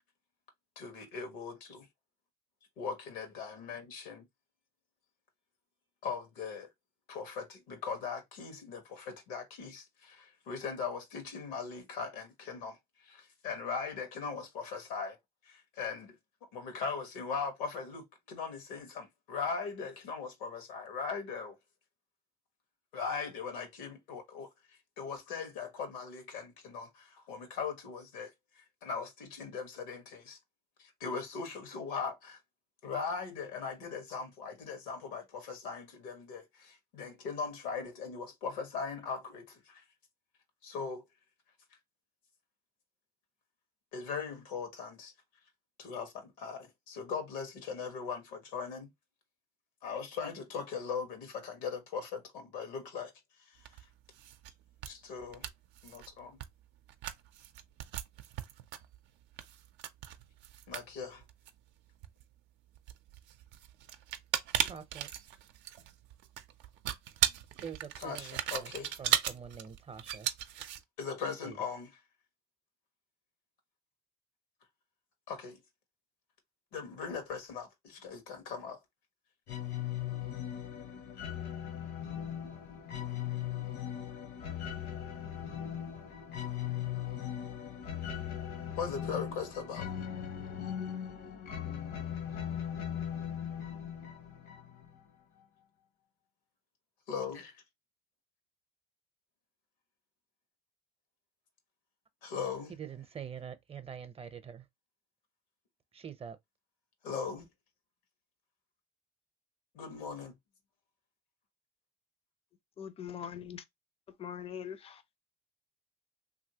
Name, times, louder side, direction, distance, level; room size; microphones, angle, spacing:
voice 1, 0.8-1.9 2.8-4.2 6.0-6.7 7.1-15.2 15.4-21.6 22.9-30.4 30.8-32.4 32.8-39.8 40.6-41.0 43.9-45.1 45.8-48.9 49.8-53.1 53.4-53.9 54.8-55.5 55.8-56.4 60.7-61.2 68.0-69.0 71.0-71.9 75.3-75.6 76.7-78.8 81.3-81.5 88.8-89.9 97.1-97.6 102.2-102.7 107.0-107.5 109.7-110.4, left 5 dB, 90° left, 1.1 m, -39 dB
sound 1, 53.6-53.8 54.1-54.5 54.8-54.9 55.2-56.1 56.4-56.5 56.9-62.2 62.7-70.8, right 11 dB, 75° right, 0.5 m, -36 dB
voice 2, 64.7-65.1 67.6-68.7 69.0-70.3 71.4-71.6 102.7-104.7 105.9-106.4, right 7 dB, 35° right, 0.6 m, -45 dB
sound 2, 79.5-95.0, left 9 dB, 70° left, 0.8 m, -39 dB
voice 3, 112.8-113.6 114.2-115.0, left 8 dB, 35° left, 0.5 m, -42 dB
3.0 x 2.7 x 2.8 m
supercardioid pair, 80°, 18 cm